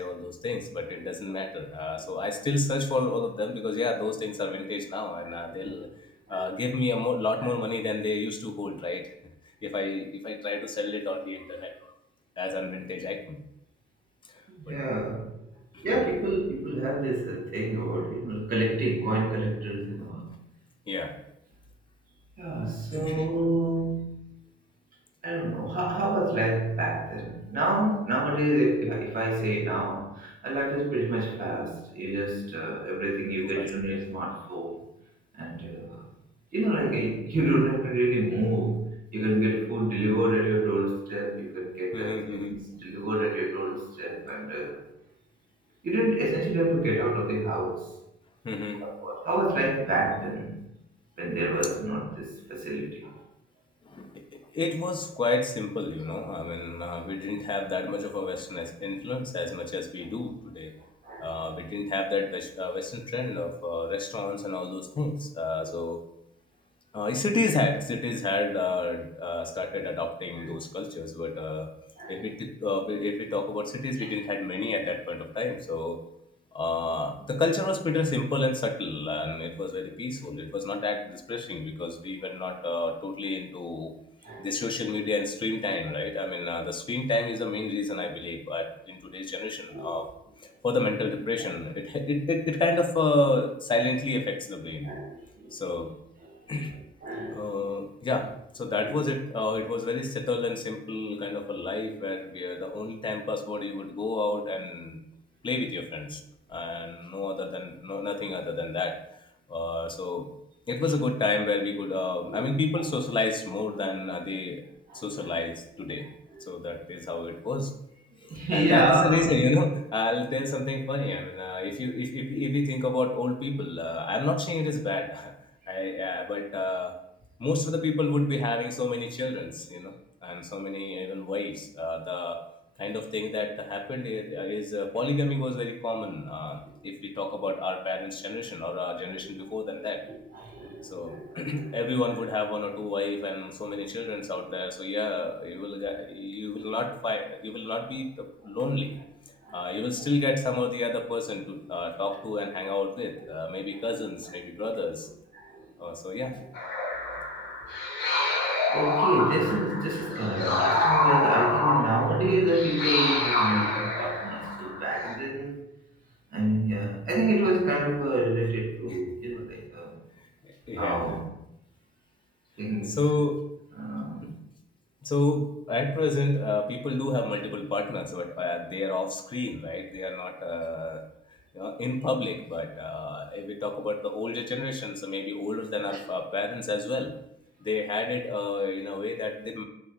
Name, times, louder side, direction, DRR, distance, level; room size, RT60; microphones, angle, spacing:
voice 1, 0.0-5.9 6.3-9.1 9.6-11.9 12.4-13.4 14.3-14.8 15.7-16.1 20.9-21.1 22.9-23.3 33.6-33.7 41.9-42.5 48.4-48.8 53.8-54.2 54.5-60.7 61.2-66.0 66.9-71.7 72.1-76.0 76.5-83.9 84.4-90.1 90.6-94.9 95.5-95.9 96.5-96.7 97.3-98.3 98.5-105.0 105.4-106.2 106.5-110.3 110.7-114.6 114.9-116.1 116.4-117.7 118.3-125.3 125.7-126.9 127.4-129.9 130.2-132.4 132.8-140.0 140.8-149.0 149.5-155.1 155.8-156.4 168.8-169.0 170.4-171.1 172.9-173.4 174.2-174.3 175.0-181.0 181.3-187.1 187.6-189.6, left 3 dB, 25° left, 6 dB, 0.4 m, -30 dB
voice 2, 14.5-15.4 15.8-20.3 22.4-24.2 25.2-34.8 35.3-36.1 36.5-44.8 45.8-47.9 48.8-50.7 51.2-53.2 61.0-61.4 72.0-72.2 74.0-74.1 84.2-84.5 89.7-89.9 91.4-91.5 94.8-95.5 96.2-96.3 97.0-97.4 112.3-112.4 112.7-112.8 114.9-115.3 118.2-119.3 140.3-141.7 146.6-146.7 149.4-149.6 155.3-156.1 158.7-165.6 166.3-169.9 170.8-171.2 172.6-173.0 173.7-174.3 185.9-186.0, right 1 dB, 45° right, -2 dB, 1.1 m, -28 dB
sound 1, 156.5-165.2, left 2 dB, 65° left, 0.8 m, -26 dB
3.5 x 2.8 x 2.2 m, 0.81 s
cardioid pair, 90°, 20 cm